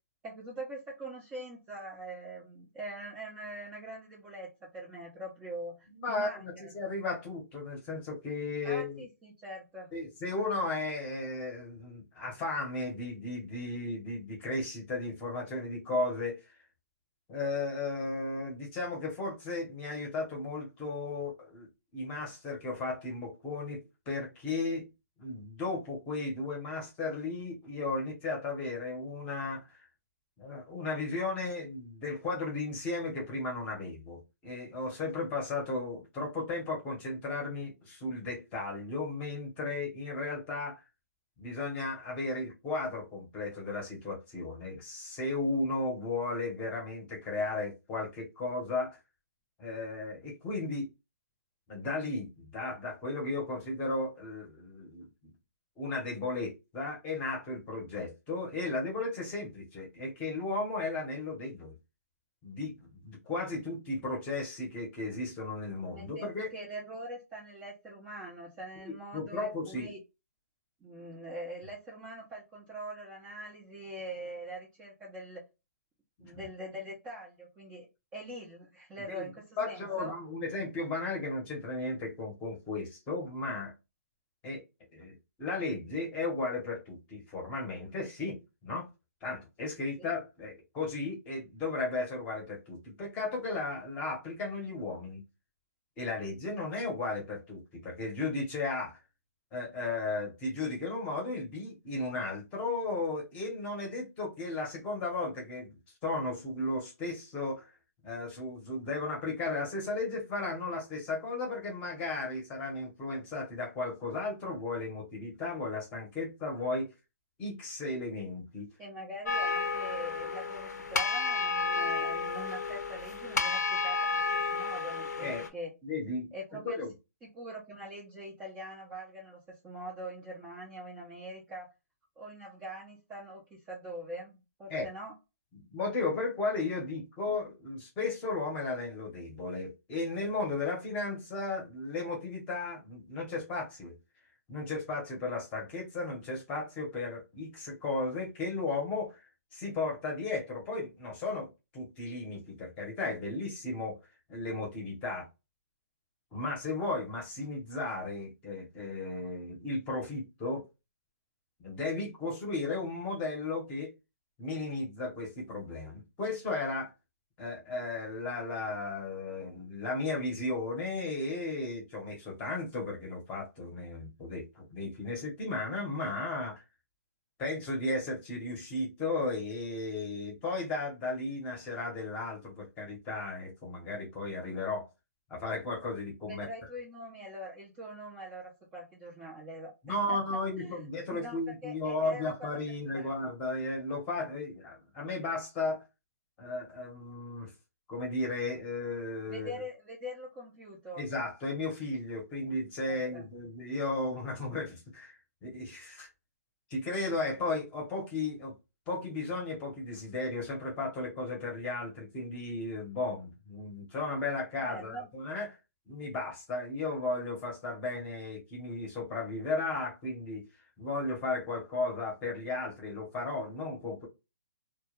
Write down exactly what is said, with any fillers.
Ecco, tutta questa conoscenza è, è una, è una grande debolezza per me, proprio mi Ma ci manca. si arriva a tutto, nel senso Ah, che sì, sì, certo. se se uno è, eh, ha fame di, di- di- di- di crescita, di informazioni, di cose, eh, eh, diciamo che forse mi ha aiutato molto i master che ho fatto in Bocconi, perché dopo quei due master lì io ho iniziato ad avere una eh, una visione del quadro di insieme che prima non avevo, e ho sempre passato troppo tempo a concentrarmi sul dettaglio, mentre in realtà bisogna avere il quadro completo della situazione. Se uno vuole veramente creare qualche cosa, eh, e quindi da lì, da, da quello che io considero eh, una debolezza, è nato il progetto, e la debolezza è semplice, è che l'uomo è l'anello debole di quasi tutti i processi che, che esistono nel Nel mondo, senso perché che l'errore sta nell'essere umano, sta nel modo in purtroppo sì. cui mm, eh, l'essere umano fa il controllo, l'analisi e la ricerca del, del, del dettaglio, quindi è lì l- l'errore in Sì, questo faccio senso? un esempio banale che non c'entra niente con, con questo, ma è- eh, la legge è uguale per tutti. Formalmente sì, no? Tanto è Sì. scritta eh, così e dovrebbe essere uguale per tutti. Peccato che la, la applicano gli uomini, e la legge non è uguale per tutti, perché il giudice A eh, eh, ti giudica in un modo, il B in un altro, e non è detto che la seconda volta che sono sullo stesso, eh, su- su- devono applicare la stessa legge, faranno la stessa cosa, perché magari saranno influenzati da qualcos'altro, vuoi l'emotività, vuoi la stanchezza, vuoi X elementi. E magari anche da dove si trovano non, una certa legge non viene applicata nello stesso modo, nel senso Eh, che vedi, è per proprio quello si- sicuro che una legge italiana valga nello stesso modo in Germania o in America o in Afghanistan o chissà dove? Forse è no. motivo per il quale io dico spesso l'uomo è l'anello debole, e nel mondo della finanza l'emotività non c'è spazio. Non c'è spazio per la stanchezza, non c'è spazio per X cose che l'uomo si porta dietro. Poi non sono tutti limiti, per carità, è bellissimo l'emotività, ma se vuoi massimizzare eh, eh, il profitto, devi costruire un modello che minimizza questi problemi. Questa era eh, eh, la, la- la mia visione, e ci ho messo tanto perché l'ho fatto, ne- ho detto, nei fine settimana, ma penso di esserci riuscito, e poi da, da lì nascerà dell'altro, per carità, ecco, magari poi arriverò a fare qualcosa di Vedrai i commerciale. tuoi nomi allora, il tuo nome allora su qualche giornale. No, no, io sono dietro le No, quinte, perché io è, è odio una cosa apparire, capitata. guarda, eh, lo fa, eh, a me basta, eh, ehm, come dire, eh, Vedere, vederlo compiuto. esatto, è mio figlio, quindi c'è, Certo. io ho un amore, ci credo, e poi ho pochi, ho pochi bisogni e pochi desideri, ho sempre fatto le cose per gli altri, quindi, eh, boh, mm, c'ho una bella casa, Bello. eh, mi basta, io voglio far star bene chi mi sopravviverà, quindi voglio fare qualcosa per gli altri, lo farò, non con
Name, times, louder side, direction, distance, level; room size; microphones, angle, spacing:
voice 1, 0.2-6.7 8.6-9.9 65.9-70.0 70.8-75.4 76.2-77.9 78.1-80.1 90.0-90.1 118.8-125.7 126.3-126.8 127.3-131.7 132.2-135.1 186.3-190.8 191.1-192.6 192.9-193.3 199.3-201.1 202.9-203.2 214.6-215.1, right 1 dB, 10° right, 0.5 m, -43 dB
voice 2, 6.0-9.0 9.9-16.4 17.3-21.7 21.9-24.9 25.2-29.8 30.4-40.8 41.4-49.0 49.6-50.9 51.7-55.3 55.8-61.7 62.4-66.5 68.8-69.9 76.2-76.4 79.1-79.3 79.6-83.7 84.4-84.6 84.9-88.9 89.2-95.2 96.0-99.0 99.5-105.7 106.0-107.7 108.0-116.9 117.4-118.7 125.2-125.4 125.8-126.3 126.6-126.9 134.7-134.9 135.5-143.9 144.5-149.2 149.5-154.0 154.3-155.3 156.3-160.6 161.6-163.9 164.4-166.9 167.4-176.6 177.4-184.9 185.3-186.5 189.8-195.8 196.4-197.5 197.9-199.5 201.0-205.2 205.4-206.1 206.7-208.5 208.9-215.5 215.9-220.4 220.8-224.1, left 3 dB, 15° left, 0.8 m, -35 dB
sound 1, 119.3-125.5, left 4 dB, 85° left, 0.6 m, -31 dB
2.2 x 2.2 x 2.9 m
hypercardioid pair, 165°, 9 cm